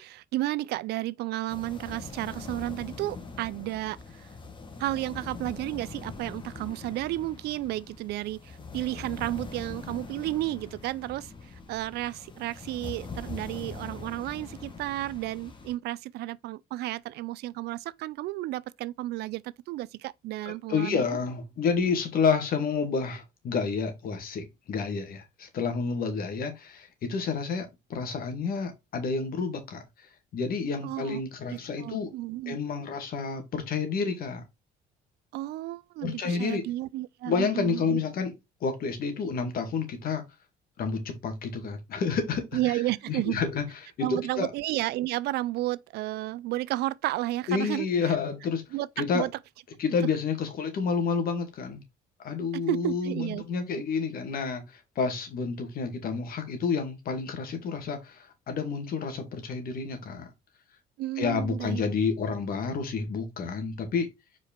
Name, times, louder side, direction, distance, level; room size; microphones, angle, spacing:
voice 1, 0.0-4.3 4.8-21.1 30.8-31.2 31.5-32.6 35.3-38.0 42.5-43.4 44.0-48.2 48.7-48.9 49.1-49.3 52.5-53.4 61.0-61.8, right 16 dB, 75° right, 0.5 m, -32 dB
sound 1, 1.5-15.8, left 4 dB, 30° left, 1.6 m, -43 dB
voice 2, 20.5-29.8 30.3-32.1 32.5-34.4 36.0-36.6 37.2-38.3 38.6-40.2 40.8-42.8 43.1-44.5 47.5-48.6 49.0-49.3 49.8-51.8 52.2-60.3 61.2-64.1, left 5 dB, 60° left, 2.1 m, -29 dB
4.8 x 4.8 x 4.4 m
cardioid pair, 110°, 17 cm